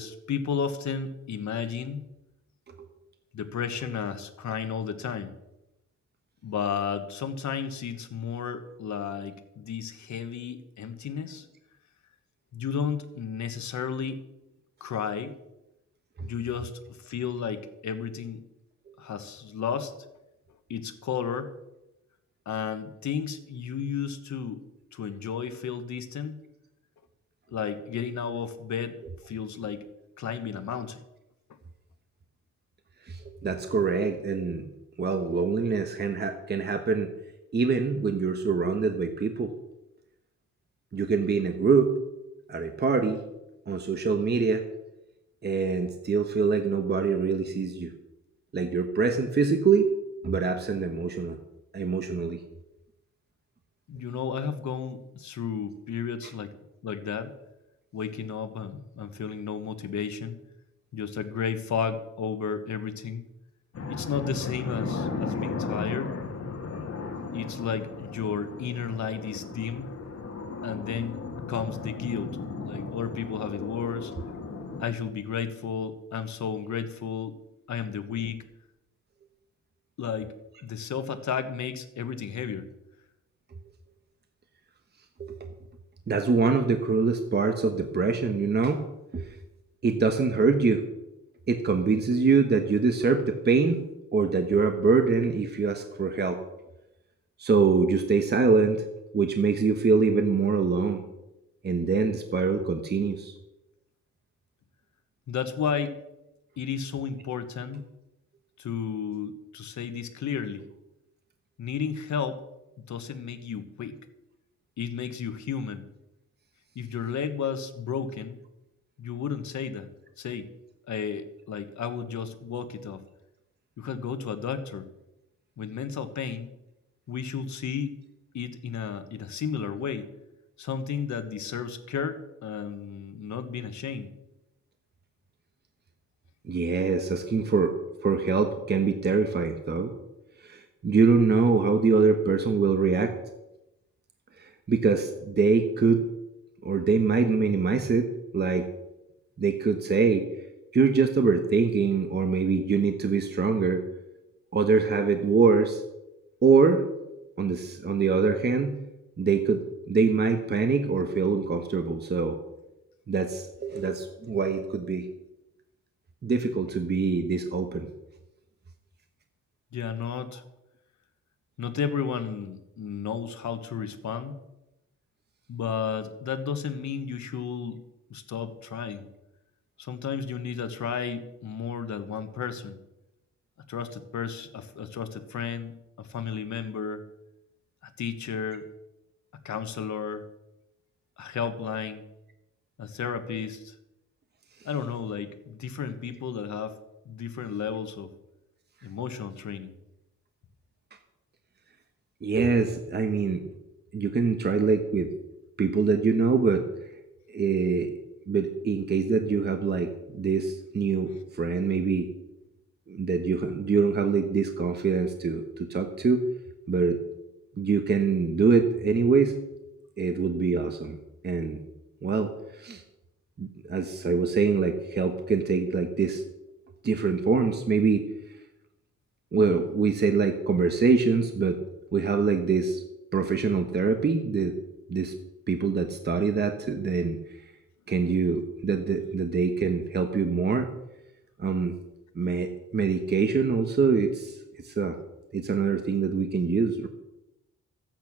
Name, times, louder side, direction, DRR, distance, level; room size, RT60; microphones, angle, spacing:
voice 1, 0.0-2.1 3.3-5.3 6.4-11.5 12.5-14.2 14.8-15.3 16.2-18.4 19.0-19.9 20.7-21.5 22.5-24.6 24.9-26.4 27.5-29.0 29.3-29.9 30.2-31.0 53.9-56.5 56.8-57.3 57.9-60.4 60.9-63.2 63.9-66.2 67.3-69.9 70.6-74.1 74.8-77.4 77.7-78.4 80.0-80.3 80.6-82.7 105.3-106.0 106.6-107.9 108.6-110.7 111.6-112.4 112.9-114.0 114.8-115.8 116.7-118.4 119.0-119.9 120.2-120.5 120.9-123.0 123.8-124.9 125.6-126.5 127.1-128.0 128.3-130.1 130.6-134.1 169.7-170.4 171.6-174.4 175.5-177.8 178.1-179.1 179.8-182.8 183.7-187.0 188.0-188.6 189.4-190.3 191.2-192.0 192.8-193.7 194.6-196.8 197.0-198.1 198.8-199.8, left 7 dB, 70° left, 9 dB, 1.3 m, -33 dB
voice 2, 33.1-34.6 35.0-37.1 37.5-39.5 40.9-41.9 42.5-43.2 43.7-44.6 45.4-47.9 48.5-49.9 50.2-51.4 51.7-52.4 85.2-85.5 86.1-88.8 89.1-89.3 89.8-90.8 91.5-93.8 94.1-96.4 97.4-98.9 99.1-101.0 101.6-103.3 136.5-137.7 138.0-139.9 140.5-143.1 144.7-146.0 146.6-148.1 148.3-148.7 149.4-150.2 150.7-153.8 154.5-155.8 156.4-156.8 157.4-158.7 159.2-159.6 159.9-162.4 163.1-165.1 166.2-167.9 202.2-203.4 203.9-205.1 205.6-206.6 207.3-207.9 208.3-211.1 211.3-212.1 212.9-216.2 216.7-217.0 217.6-219.3 220.0-221.0 221.2-221.6 222.0-222.3 222.6-222.8 223.4-226.2 226.8-228.0 229.3-231.6 231.9-232.8 233.1-234.5 234.9-235.1 235.5-237.2 237.9-240.7 241.4-241.7 242.1-244.4 244.6-245.0 245.3-246.9, right 5 dB, 35° right, 7 dB, 1.1 m, -24 dB
sound 1, 63.7-74.9, left 4 dB, 50° left, 1.6 m, -35 dB
14.0 x 9.1 x 6.1 m, 0.92 s
wide cardioid pair, 140°, 30 cm